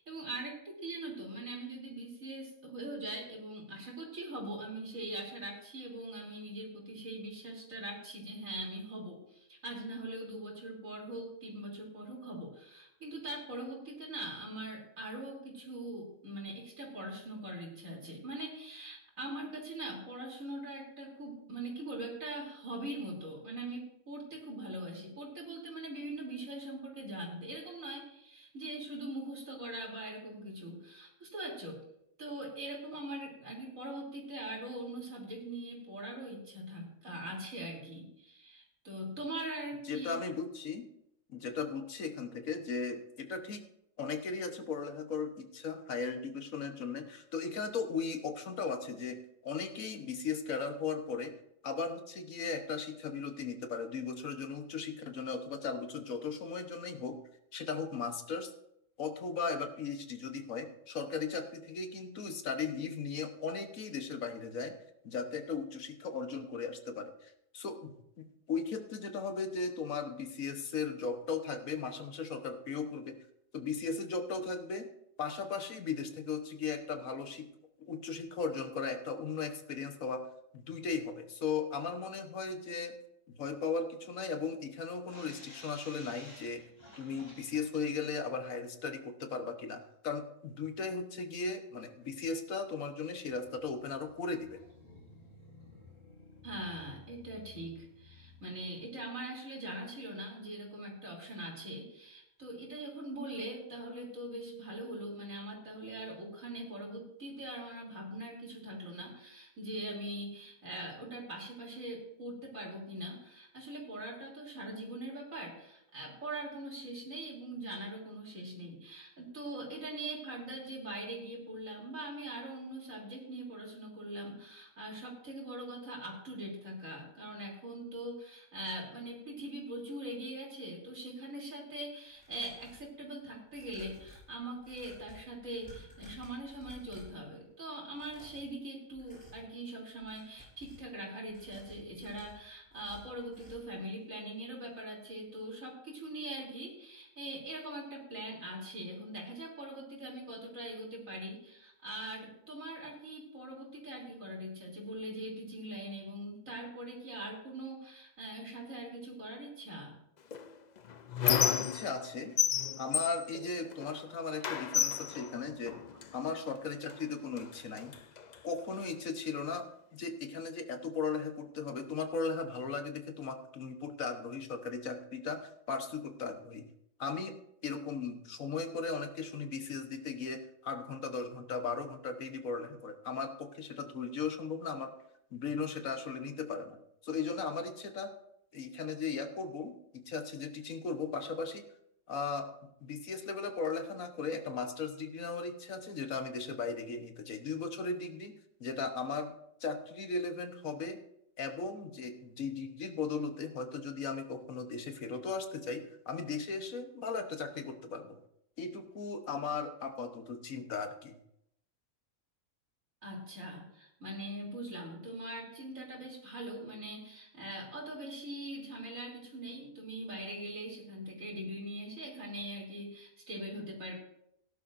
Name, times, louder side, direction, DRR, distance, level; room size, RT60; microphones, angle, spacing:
voice 1, 0.0-31.8 32.2-40.2 96.4-160.0 213.0-223.9, right 1 dB, 75° right, -2 dB, 3.7 m, -42 dB
voice 2, 39.8-40.9 41.3-43.6 44.0-51.3 51.6-57.2 57.5-58.5 59.0-64.7 65.0-73.2 73.5-74.9 75.2-77.5 77.9-80.3 80.5-83.0 83.4-86.7 87.0-94.6 161.2-162.3 162.8-165.8 166.1-168.0 168.4-176.7 177.0-177.3 177.6-184.9 185.3-186.8 187.0-188.1 188.5-191.6 192.1-192.5 192.8-198.3 198.6-199.3 199.6-201.0 201.4-208.2 208.6-211.2, left 5 dB, 80° left, 7 dB, 1.5 m, -37 dB
sound 1, 85.0-88.1 88.5-88.6 88.8-88.9 89.8-89.9 91.0-91.1 91.6-91.7 92.0-92.1 93.2-98.8, left 2 dB, 30° left, 3.6 m, -55 dB
sound 2, 132.1-132.9 133.5-137.2 137.9-138.5 138.9-139.5 139.9-140.9 141.3-143.8 144.1-144.2 144.6-144.7, left 2 dB, 5° left, 5.6 m, -55 dB
Squeak, 160.3-162.1 162.4-164.0 164.4-166.1 166.9-167.0 167.4-168.4, left 8 dB, 60° left, 0.4 m, -32 dB
17.5 x 11.5 x 2.6 m, 0.76 s
omnidirectional pair, 1.4 m